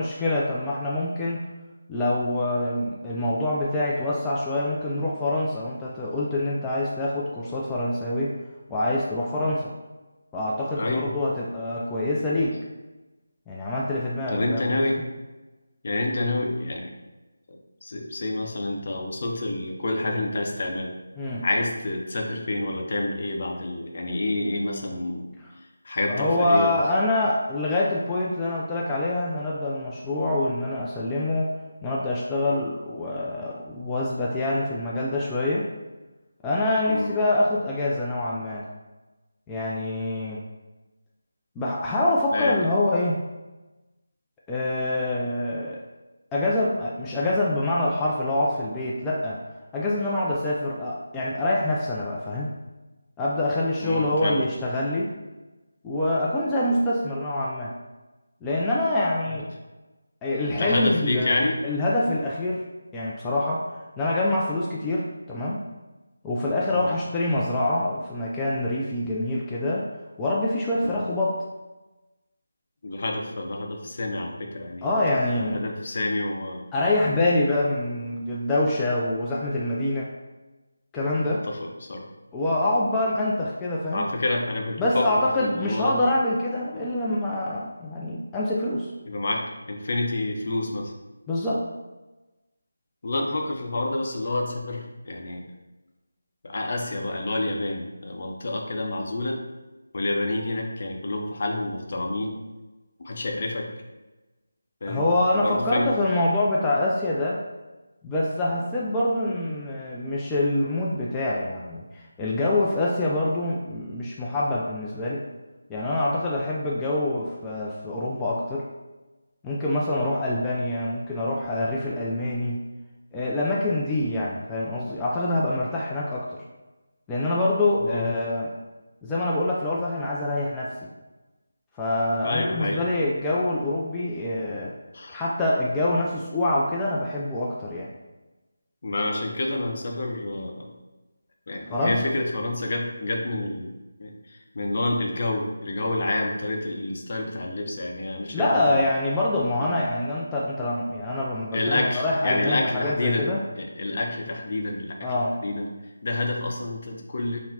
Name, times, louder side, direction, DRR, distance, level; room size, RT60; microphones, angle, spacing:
voice 1, 0.0-1.5 1.9-8.3 8.7-9.7 10.3-12.6 13.5-14.8 21.2-21.5 25.4-25.5 26.1-31.5 31.8-35.7 36.4-38.7 39.5-40.4 41.6-43.2 44.5-45.8 46.3-49.4 49.7-52.5 53.2-55.1 55.8-57.7 58.4-59.4 60.2-61.4 61.6-62.6 62.9-63.7 64.0-65.6 66.2-69.8 70.2-71.4 74.8-75.6 76.7-80.1 80.9-81.4 82.3-84.0 84.8-88.9 91.3-91.6 104.9-107.4 108.0-115.2 115.7-118.7 119.4-122.6 123.1-126.4 127.1-128.5 129.0-130.9 131.8-134.7 135.1-137.9 141.7-142.0 148.3-153.4 155.0-155.4, left 1 dB, 10° left, -6 dB, 0.3 m, -25 dB
voice 2, 10.8-11.1 14.3-15.0 15.8-16.9 17.8-20.9 21.4-25.3 25.8-26.8 36.9-37.2 42.3-42.6 53.8-54.4 60.6-61.6 66.7-67.0 70.8-71.1 72.8-74.9 75.3-76.7 81.2-82.1 83.9-85.1 85.4-86.0 86.7-86.9 89.1-89.4 89.7-90.9 93.0-95.4 96.4-99.4 99.9-102.4 103.0-103.7 104.8-105.9 127.8-128.1 132.2-132.8 134.9-135.2 138.8-140.7 141.5-148.8 151.5-153.3 153.6-154.9 155.4-155.7 156.0-157.4, left 2 dB, 45° left, 1 dB, 0.6 m, -28 dB
5.5 x 2.1 x 2.8 m, 1.1 s
figure-of-eight pair, 160°, 0 cm